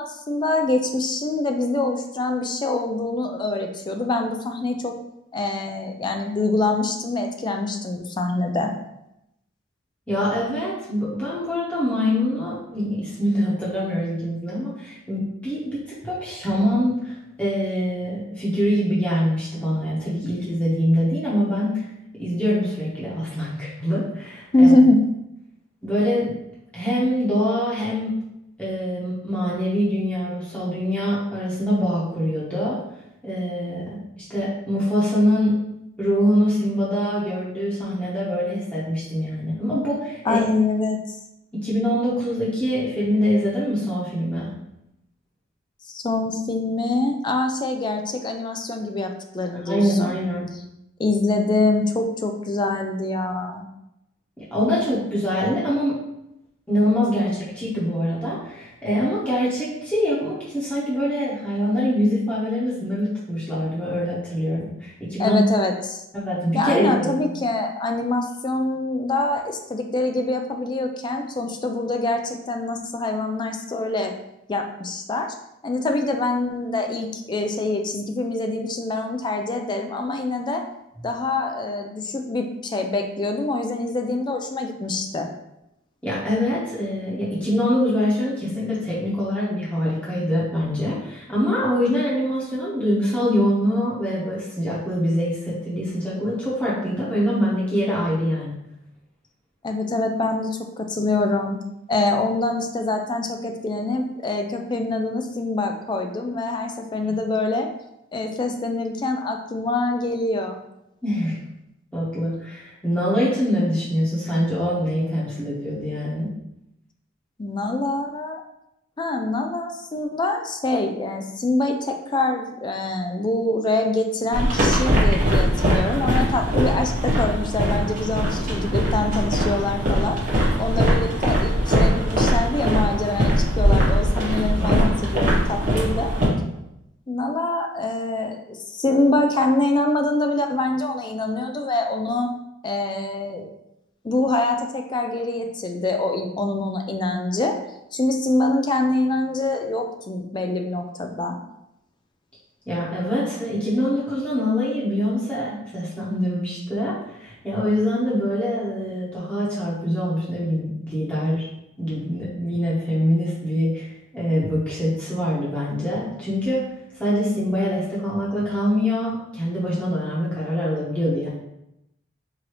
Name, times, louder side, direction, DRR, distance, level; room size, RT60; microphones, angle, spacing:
voice 1, 0.0-4.9 5.3-8.7 24.5-25.0 40.2-41.0 45.9-50.1 51.0-53.7 65.2-66.0 66.5-74.1 74.5-75.3 75.6-80.6 81.0-85.3 99.6-101.6 101.9-107.7 108.1-110.6 117.4-118.4 119.0-130.2 130.6-136.1 137.1-142.3 142.6-143.5 144.0-147.5 147.9-151.3, left 2 dB, 25° left, 4 dB, 0.3 m, -24 dB
voice 2, 10.1-17.1 17.4-21.8 22.2-24.8 25.8-26.3 26.7-28.1 28.6-32.8 33.2-35.6 36.0-40.4 41.6-44.5 49.5-50.5 54.5-55.9 56.7-65.4 66.1-67.4 86.0-98.6 106.3-106.4 107.0-107.1 111.0-111.4 111.9-116.3 134.3-134.9 152.7-161.5 161.8-163.9 164.1-166.6 167.0-171.3, equal, 5° left, -9 dB, 0.9 m, -24 dB
sound 1, 124.3-136.3, equal, 40° right, 1.0 m, -21 dB
4.7 x 2.6 x 3.0 m, 0.84 s
head